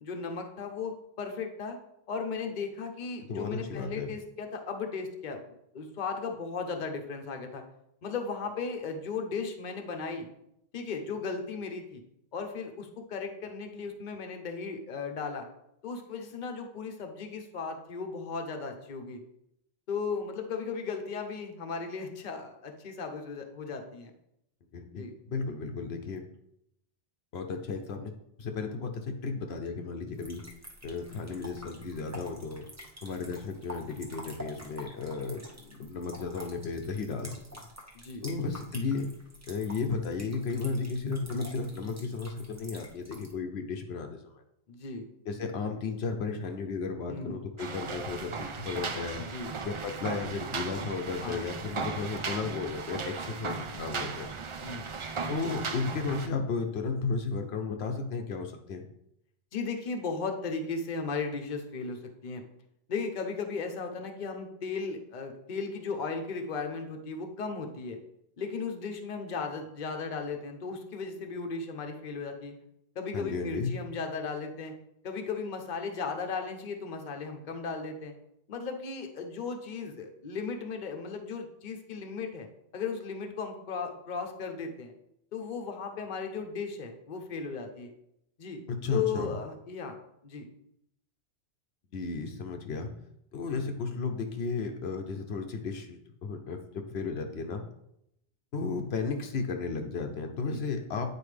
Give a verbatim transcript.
जो नमक था वो परफेक्ट था और मैंने देखा कि ये तो जो बहुत मैंने अच्छी बात पहले है। टेस्ट किया था, अब टेस्ट किया, स्वाद का बहुत ज़्यादा डिफरेंस आ गया था। मतलब वहाँ पे अ, जो डिश मैंने बनाई, ठीक है? जो गलती मेरी थी और फिर उसको करेक्ट करने के लिए उसमें मैंने दही अ, डाला, तो उसकी वज़ह से ना जो पूरी सब्ज़ी की स्वाद थी, वो बहुत ज़्यादा अच्छी हो गई। तो मतलब कभी-कभी गलतियाँ भी हमारे लिए अच्छा अच्छी साबित हो जा हो जाती हैं। जी, जी। जी। बिल्कुल, बिल्कुल। देखिए, बहुत अच्छा एक तो आपने सबसे पहले तो बहुत अच्छा एक ट्रिक बता दिया कि मान लीजिए कभी अ, खाने में जैसे सब्ज़ी ज़्यादा हो तो हमारे दर्शक जो हैं देखिए कहीं न कहीं उसमें अ, नमक ज़्यादा होने पे दही डाल सकते हैं। जी। तो बस चलिए अ, ये बताइए कि कई बार देखिए सिर्फ़ मतलब सिर्फ़ नमक की समस्या तो नहीं आती है देखिए कोई भी डिश बनाते समय। जी। जैसे आम तीन चार परेशानियों की अगर बात करूँ तो हुँ। कई बार देखा जाता हो जाता है जी। या पतला या फिर गीला-सा हो जाता है या हाँ। फिर मतलब थोड़ा-सा तला हुआ हो जाता है, टेक्सचर थोड़ा-सा खराब हो जाता है। हुँ। तो इनके थोड़े-से आप तुरंत थोड़े-से वर्कआउट बता सकते हैं क्या हो सकते हैं? जी देखिए, बहुत तरीके से हमारी डिशेज़ फ़ेल हो सकती हैं। देखिए, कभी-कभी ऐसा होता है ना कि हम तेल अ, तेल की जो ऑयल की रिक्वायरमेंट होती है, वो कम होती है, लेकिन उस डिश में हम ज़्यादा ज़्यादा डाल देते हैं, तो उसकी वज़ह से भी वो डिश हमारी फ़ेल हो जाती है। हाँ कभी-कभी जी, हाँ जी। मिर्ची हम ज़्यादा डाल देते हैं, कभी-कभी मसाले ज़्यादा डालने चाहिए, तो मसाले हम कम डाल देते हैं। मतलब कि जो चीज़ लिमिट में र मतलब जो चीज़ की लिमिट है, अगर उस लिमिट को हम क्रॉ क्रॉस कर देते हैं, तो वो वहाँ पे हमारी जो डिश है, वो फ़ेल हो जाती है। जी। अच्छा, तो अच्छा। अ, या जी। जी, समझ गया। तो जैसे कुछ लोग देखिए अ, जैसे थोड़ी-सी डिश अ, जब फ़ेल हो जाती है ना, तो पैनिक सी करने लग जाते हैं। तो जी। वैसे आप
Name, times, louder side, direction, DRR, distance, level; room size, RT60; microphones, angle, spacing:
voice 1, 0.0-1.8 2.1-5.4 5.7-7.6 8.0-10.3 10.7-12.0 12.3-15.5 15.8-19.2 19.9-24.1 24.9-25.1 37.9-38.3 44.7-45.1 47.1-47.4 49.2-49.6 51.2-51.5 54.6-54.9 59.5-62.4 62.9-68.0 68.4-72.5 73.0-74.8 75.0-78.1 78.5-82.5 82.7-84.9 85.3-87.9 88.4-88.6 88.9-89.9 90.2-90.4 100.5-100.6, left 5 dB, 50° left, 4 dB, 0.9 m, -36 dB
voice 2, 3.3-4.1 24.7-26.2 27.3-28.1 28.4-30.4 30.8-32.7 33.0-37.6 38.2-39.1 39.5-44.2 45.3-49.2 49.6-54.3 55.3-58.9 73.1-73.7 88.7-89.4 91.9-92.9 93.3-97.6 98.5-101.1, left 4 dB, 80° left, 5 dB, 0.9 m, -34 dB
sound 1, 30.1-43.3, equal, 15° right, 1.0 m, -48 dB
sound 2, 47.6-56.3, right 5 dB, 45° right, 0.4 m, -37 dB
8.9 x 4.4 x 3.3 m, 0.79 s
omnidirectional pair, 1.1 m